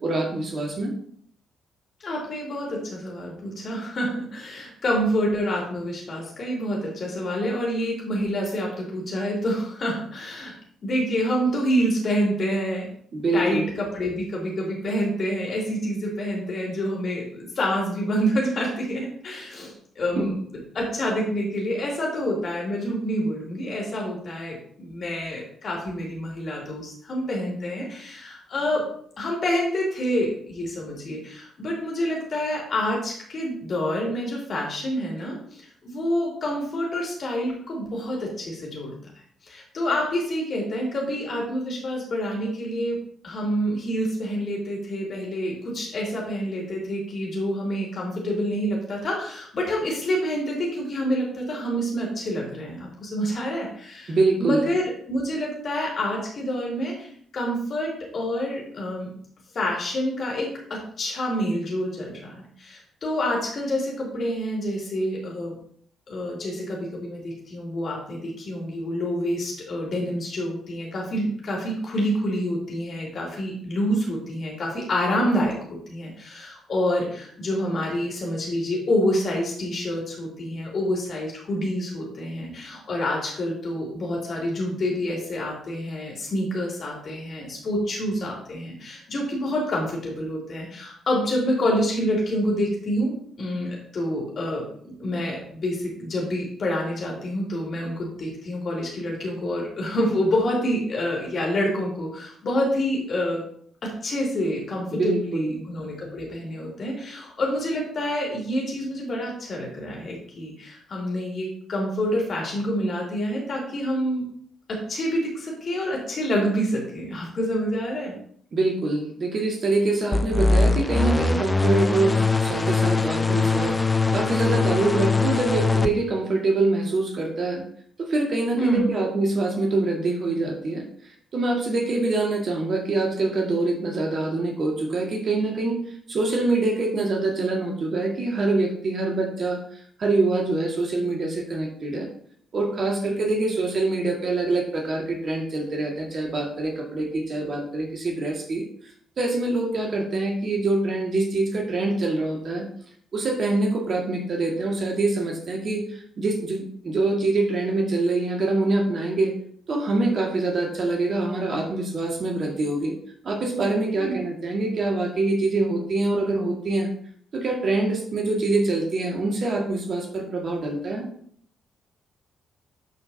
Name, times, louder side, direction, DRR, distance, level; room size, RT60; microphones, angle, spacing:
voice 1, 0.0-0.9 13.1-13.6 20.2-20.3 54.1-54.7 104.9-105.7 118.5-123.8 124.1-127.6 128.0-130.8 131.3-135.8 136.1-142.1 142.5-148.6 149.2-152.6 153.1-159.4 159.7-162.9 163.2-166.9 167.3-171.1, right 2 dB, 45° right, 1 dB, 1.9 m, -25 dB
voice 2, 2.0-10.5 10.8-12.9 13.3-20.3 20.7-28.9 29.2-38.9 39.4-43.0 43.2-59.1 59.5-65.6 66.1-75.6 75.9-103.4 103.8-114.2 114.7-118.1 128.6-128.9 164.0-164.1, equal, 45° left, -2 dB, 2.9 m, -27 dB
sound 1, 120.1-125.9, left 3 dB, 25° left, 0.6 m, -22 dB
11.5 x 5.0 x 2.8 m, 0.62 s
figure-of-eight pair, 40°, 0 cm